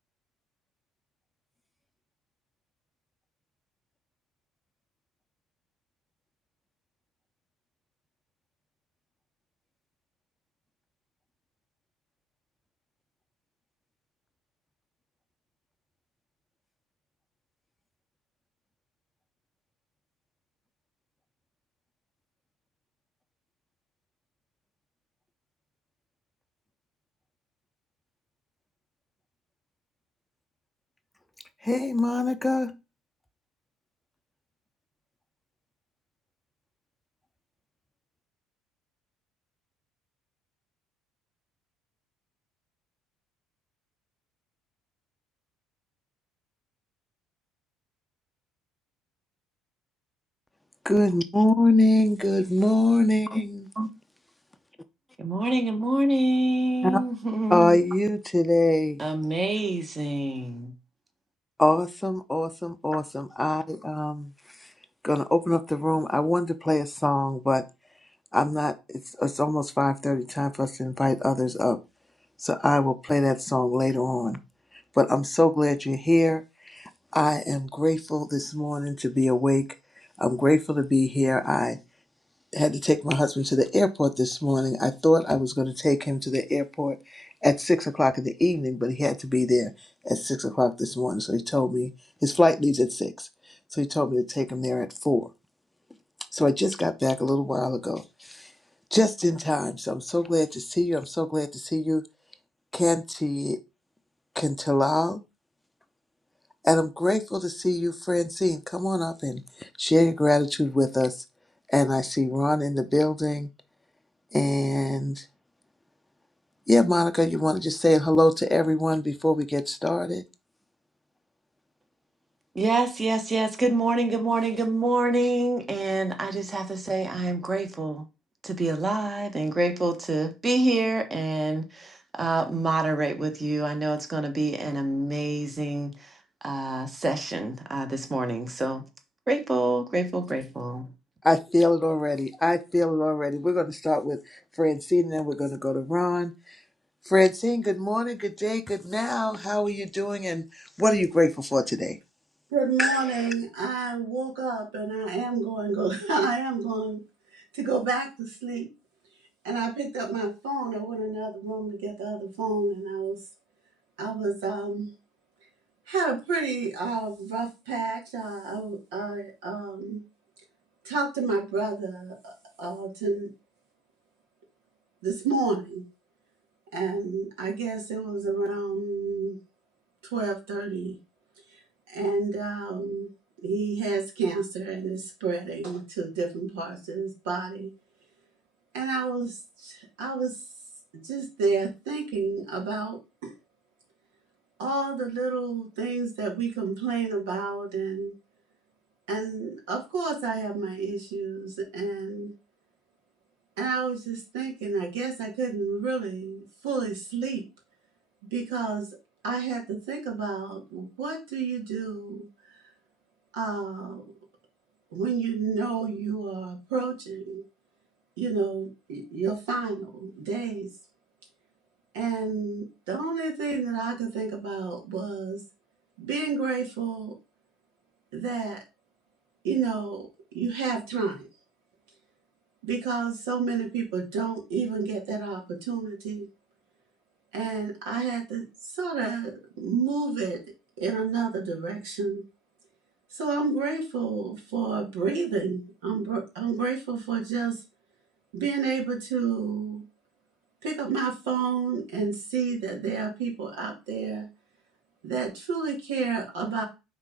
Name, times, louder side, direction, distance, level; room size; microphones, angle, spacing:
voice 1, 31.6-32.7 50.8-53.7 56.8-57.0 57.5-59.0 61.6-64.3 65.0-67.6 68.3-71.8 72.4-74.4 75.0-79.7 80.2-81.8 82.5-89.7 90.0-91.9 92.2-93.3 93.7-95.3 96.3-98.5 98.9-102.0 102.7-103.6 104.4-105.2 106.6-111.2 111.7-113.5 114.3-115.3 116.7-120.2 141.2-146.6 147.1-152.0 152.8-153.0, left 1 dB, 10° left, 0.6 m, -24 dB
voice 2, 55.2-57.8 59.0-60.7 122.5-128.1 128.4-136.1 136.4-138.9 139.3-140.9, right 2 dB, 25° right, 1.2 m, -26 dB
voice 3, 152.5-157.0 157.3-158.7 159.4-163.2 164.0-164.9 165.9-170.0 170.8-172.3 172.6-173.3 175.0-175.8 176.7-179.4 180.1-181.0 181.9-183.1 183.4-187.7 188.7-190.4 191.0-193.3 194.6-198.1 199.1-202.3 203.6-207.4 208.3-208.9 209.2-212.3 213.3-214.0 214.9-217.4 218.2-220.7 221.9-225.4 226.0-227.1 228.1-228.6 229.4-230.1 230.3-231.3 232.6-236.3 237.3-240.4 240.8-242.2 243.1-247.6 248.3-249.8 250.6-254.3 255.0-256.6, right 4 dB, 80° right, 2.0 m, -30 dB
5.5 x 3.7 x 4.9 m
hypercardioid pair, 70°, 0 cm